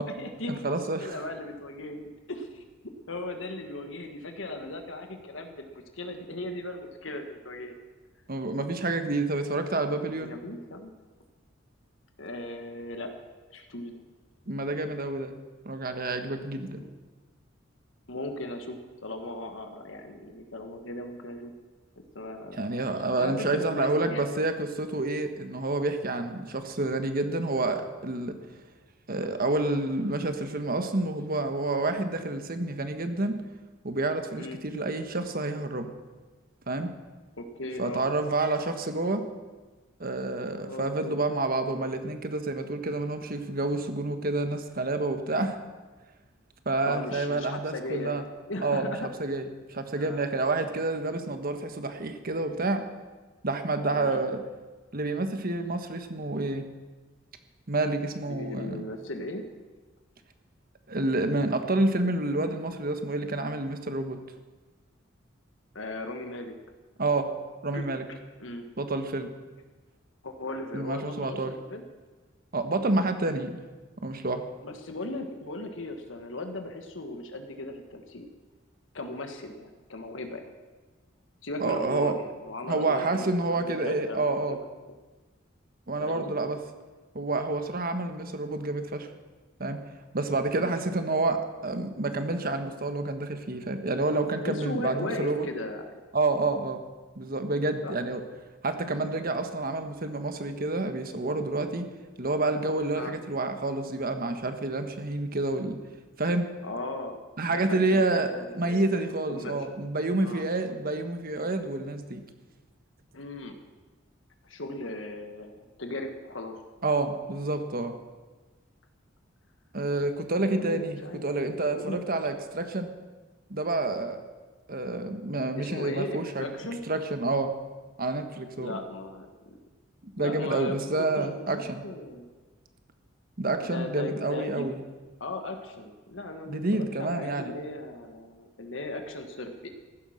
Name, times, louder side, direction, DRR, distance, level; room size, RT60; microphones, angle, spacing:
voice 1, 0.0-0.6 1.0-2.6 3.1-7.8 10.2-10.9 12.2-13.1 13.5-14.0 16.8-16.9 18.1-21.5 22.1-22.6 22.9-24.3 34.4-34.6 37.4-38.0 40.7-41.2 46.8-49.1 49.9-50.2 53.8-54.2 58.3-59.4 65.7-66.5 67.7-67.8 68.1-68.6 70.2-71.8 74.6-78.3 78.9-80.4 81.4-84.6 86.0-86.3 90.5-90.7 94.4-95.9 97.8-98.0 102.9-103.2 106.6-107.2 107.5-109.6 110.2-110.5 113.1-113.5 114.4-116.6 120.3-122.0 125.6-126.8 128.6-129.6 130.2-130.9 131.1-132.3 133.6-134.7 135.2-139.7, left 2 dB, 70° left, 5 dB, 1.5 m, -37 dB
voice 2, 0.6-1.2 8.3-10.3 14.5-15.3 15.6-16.8 22.6-28.5 29.1-33.4 33.8-35.9 36.7-36.9 37.8-39.2 40.0-45.6 46.6-48.2 48.6-48.9 49.2-52.8 53.4-54.4 54.9-56.7 57.7-58.8 60.9-64.2 67.0-67.3 67.6-68.0 68.8-69.3 70.7-71.5 72.5-73.6 74.0-74.4 81.6-82.1 82.7-84.6 85.9-86.6 87.1-89.1 89.6-89.8 90.1-95.5 96.1-96.8 97.1-98.2 98.6-101.9 102.2-105.8 106.2-106.5 107.4-108.3 108.5-112.2 116.8-117.9 119.7-122.9 123.5-124.2 124.7-126.5 126.9-127.5 128.0-128.8 130.0-131.8 133.4-134.8 136.5-137.5, right 2 dB, 50° right, 7 dB, 1.3 m, -28 dB
15.0 x 11.5 x 6.5 m, 1.3 s
head